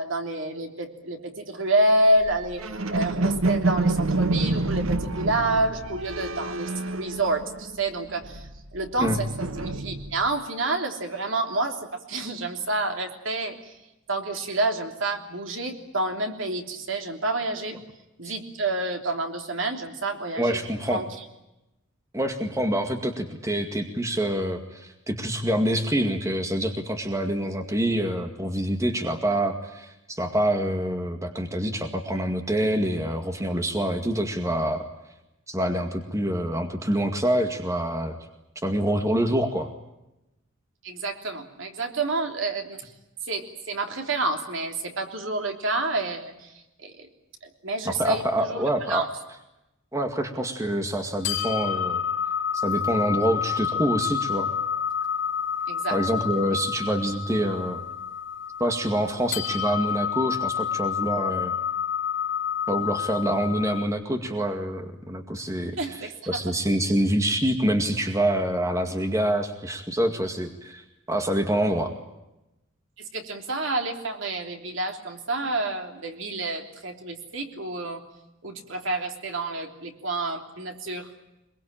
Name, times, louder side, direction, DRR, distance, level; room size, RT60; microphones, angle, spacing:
voice 1, 0.0-2.6 2.9-9.3 9.6-13.7 14.1-17.8 18.2-20.6 20.9-21.0 40.8-42.8 43.2-46.5 46.8-47.1 47.6-49.1 55.7-56.0 65.8-66.2 73.0-78.0 78.4-81.1, right 2 dB, 65° right, 4 dB, 3.3 m, -28 dB
sound 1, 2.2-7.8 8.1-10.4, right 2 dB, 80° right, 1.4 m, -28 dB
voice 2, 20.4-21.0 22.1-34.9 35.5-38.2 38.6-39.7 48.0-49.1 49.9-52.0 52.5-54.5 55.9-57.8 58.6-61.5 62.7-71.9, right 1 dB, 15° right, 5 dB, 2.1 m, -26 dB
sound 2, 51.2-63.8, left 8 dB, 60° left, 3.0 m, -29 dB
23.5 x 22.5 x 8.8 m, 0.93 s
head